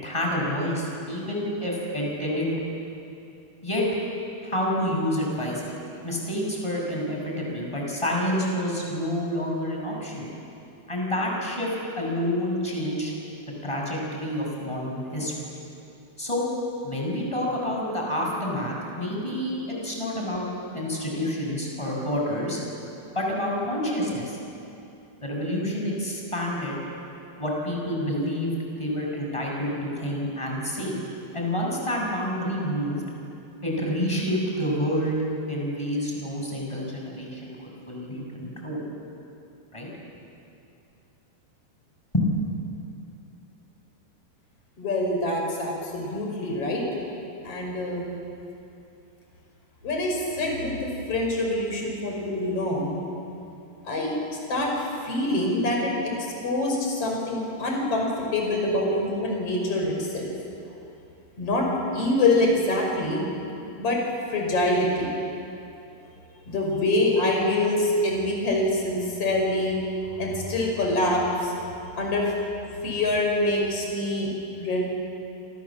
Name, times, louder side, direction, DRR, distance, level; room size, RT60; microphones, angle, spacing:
voice 1, 0.0-2.5 3.6-3.9 4.4-5.7 6.0-10.3 10.9-13.1 13.6-15.3 16.2-16.5 16.8-20.5 20.7-22.6 23.1-24.4 25.2-26.8 27.4-31.0 31.3-33.0 33.6-38.8 39.7-39.9 42.1-42.4, equal, 5° left, -2 dB, 6.4 m, -28 dB
voice 2, 44.8-46.8 47.4-48.0 49.8-53.0 53.8-54.2 54.5-60.3 61.4-61.7 61.9-63.3 63.8-64.0 64.3-65.1 66.5-69.8 70.2-71.5 71.9-72.3 72.8-74.3 74.6-74.8, left 1 dB, 35° left, 0 dB, 6.2 m, -25 dB
29.0 x 27.0 x 7.4 m, 2.8 s
omnidirectional pair, 4.9 m